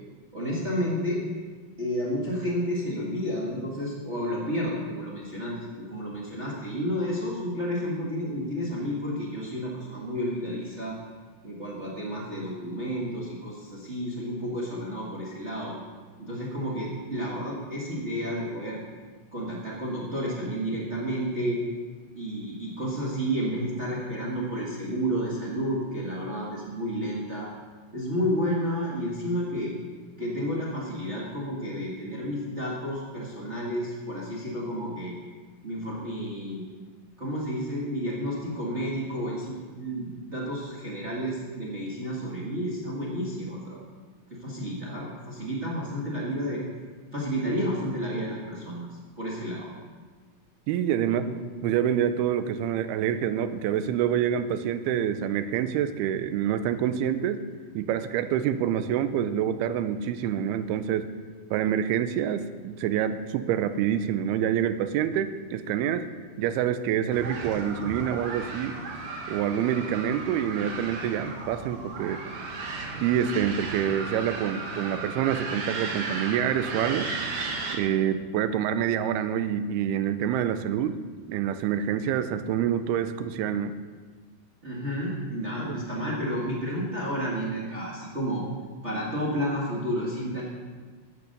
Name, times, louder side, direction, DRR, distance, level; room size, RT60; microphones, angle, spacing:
voice 1, 0.3-1.2 1.8-11.0 11.4-15.7 16.2-18.8 19.3-21.6 22.1-27.5 27.9-29.8 30.2-35.1 35.6-36.6 37.2-43.8 44.3-46.6 47.1-48.9 49.2-49.7 51.0-51.3 84.6-88.4 88.8-90.4, equal, 50° right, -5 dB, 0.8 m, -31 dB
voice 2, 50.7-51.2 51.6-57.4 57.7-61.1 61.5-66.1 66.4-68.8 69.3-72.2 73.0-77.1 77.7-83.8 85.7-85.8, right 9 dB, 85° right, 10 dB, 2.6 m, -27 dB
sound 1, 67.1-77.8, right 3 dB, 70° right, 1.3 m, -35 dB
9.5 x 8.4 x 6.6 m, 1.4 s
omnidirectional pair, 4.5 m